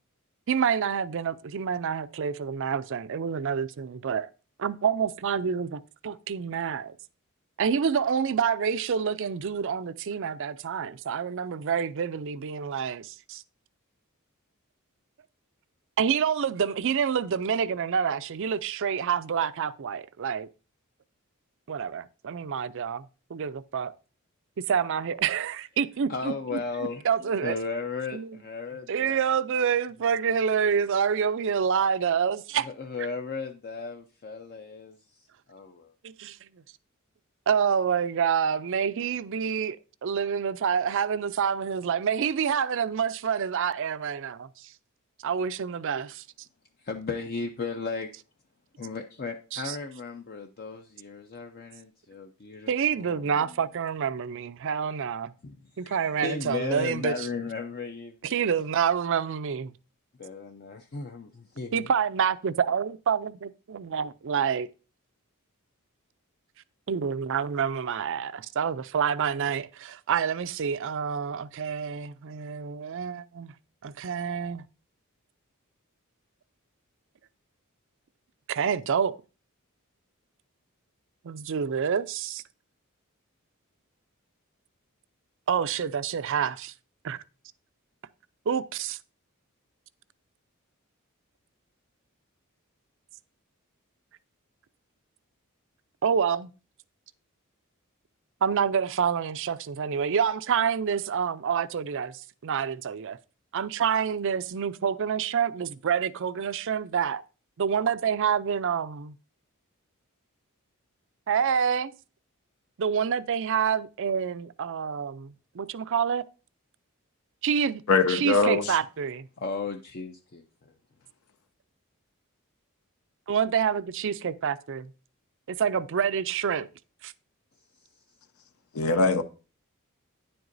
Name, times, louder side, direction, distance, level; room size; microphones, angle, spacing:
voice 1, 0.5-4.3 4.6-7.0 7.6-13.4 16.0-20.5 21.7-23.0 23.3-23.9 24.7-26.6 27.0-27.6 28.1-28.3 28.9-32.7 36.0-36.4 37.5-39.8 40.0-44.5 45.2-46.2 49.5-49.8 52.7-55.3 55.8-57.1 58.2-59.7 61.7-64.7 66.9-73.5 73.8-74.6 78.5-79.1 81.2-82.4 85.5-86.7 87.0-87.2 88.5-89.0 96.0-96.5 98.4-103.2 103.5-107.2 107.6-109.1 111.3-111.9 112.8-116.2 117.4-117.8 118.1-119.3 123.3-124.9 125.5-126.7 127.0-127.1, right 7 dB, 60° right, 0.4 m, -27 dB
voice 2, 26.1-29.2 32.5-35.9 46.8-48.1 48.8-53.6 55.4-58.5 60.2-61.9 119.4-120.7 127.7-127.9 129.0-129.1, left 4 dB, 45° left, 0.5 m, -36 dB
voice 3, 117.9-118.8 128.7-129.2, left 3 dB, 80° left, 0.7 m, -22 dB
9.8 x 7.8 x 2.6 m
head